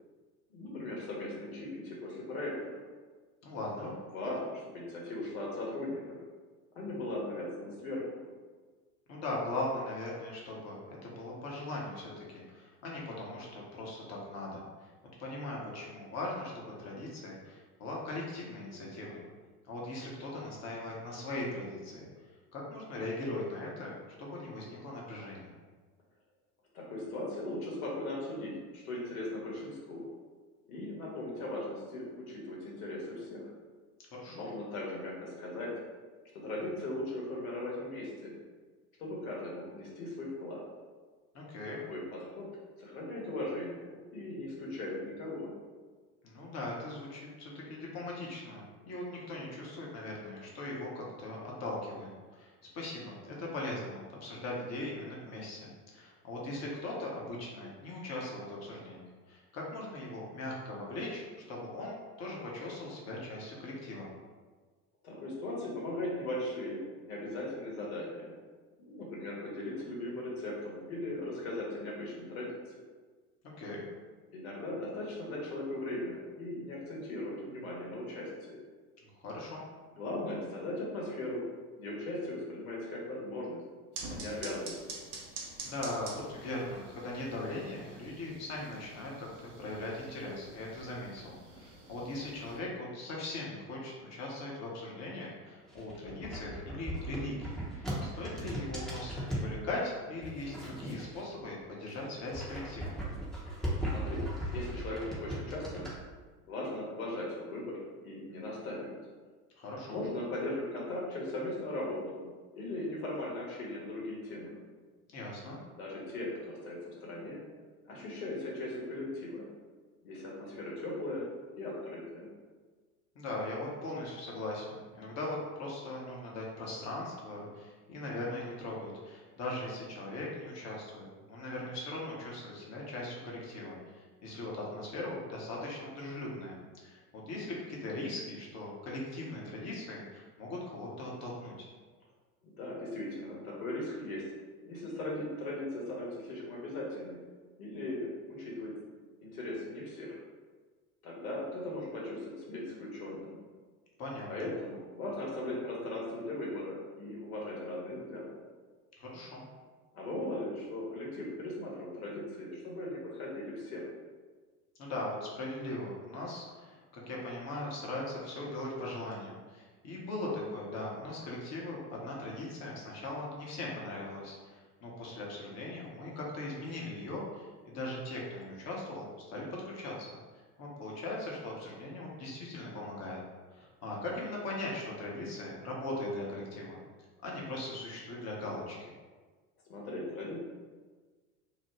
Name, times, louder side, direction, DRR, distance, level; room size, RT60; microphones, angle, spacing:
voice 1, 0.5-2.8 3.8-6.0 6.7-8.3 26.7-30.0 30.7-33.5 34.3-35.7 36.3-38.3 39.0-40.6 41.7-42.5 42.8-45.5 65.0-68.3 68.8-72.5 74.3-78.6 79.9-81.4 81.7-83.6 84.1-84.8 103.9-105.9 106.5-109.0 109.9-112.3 112.6-114.6 115.7-117.4 117.9-119.5 120.0-121.2 121.5-122.3 142.4-144.2 144.6-147.2 147.6-148.7 149.2-150.2 151.0-153.4 154.3-158.4 159.9-163.8 189.7-190.4, left 1 dB, 65° left, -3 dB, 1.1 m, -38 dB
voice 2, 3.4-3.9 9.1-14.9 15.2-19.2 19.7-22.1 22.5-25.5 34.2-34.5 41.3-41.8 46.2-64.1 73.6-73.8 79.2-79.6 85.6-89.3 89.6-103.0 109.5-110.0 115.1-115.6 123.1-124.7 124.9-141.7 154.0-154.5 159.0-159.4 164.8-180.1 180.6-183.2 183.5-186.8 187.2-188.9, left 2 dB, 35° left, -3 dB, 0.9 m, -40 dB
sound 1, 83.9-92.6, right 3 dB, 40° right, 0.7 m, -47 dB
sound 2, 95.6-99.5 100.2-101.5 101.8-105.9, equal, ahead, 0.8 m, -37 dB
2.8 x 2.1 x 3.1 m, 1.4 s
figure-of-eight pair, 75°, 45 cm